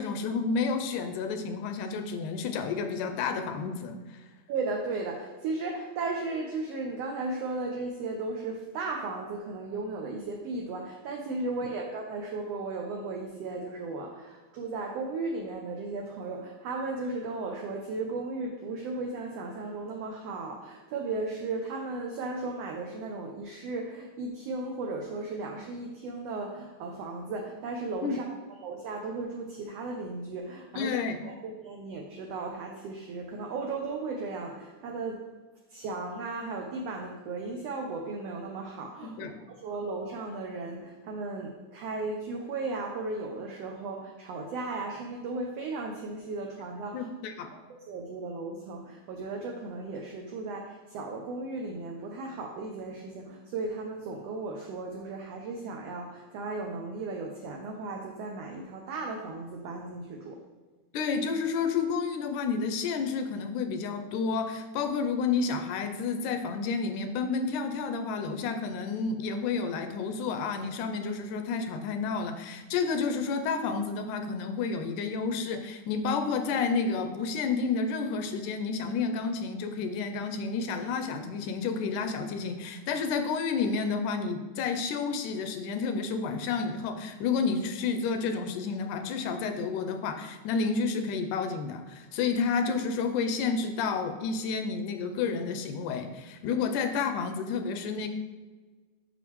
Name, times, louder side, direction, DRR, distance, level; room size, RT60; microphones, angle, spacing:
voice 1, 0.0-4.2 28.0-28.2 30.8-31.3 39.0-39.4 46.9-47.5 60.9-98.1, left 5 dB, 80° left, 7 dB, 2.0 m, -30 dB
voice 2, 4.5-28.3 28.6-31.0 31.2-35.2 35.7-39.3 39.6-47.1 47.5-47.6 47.9-60.4, right 3 dB, 85° right, 1 dB, 1.4 m, -35 dB
7.0 x 5.9 x 3.1 m, 1.4 s
omnidirectional pair, 3.6 m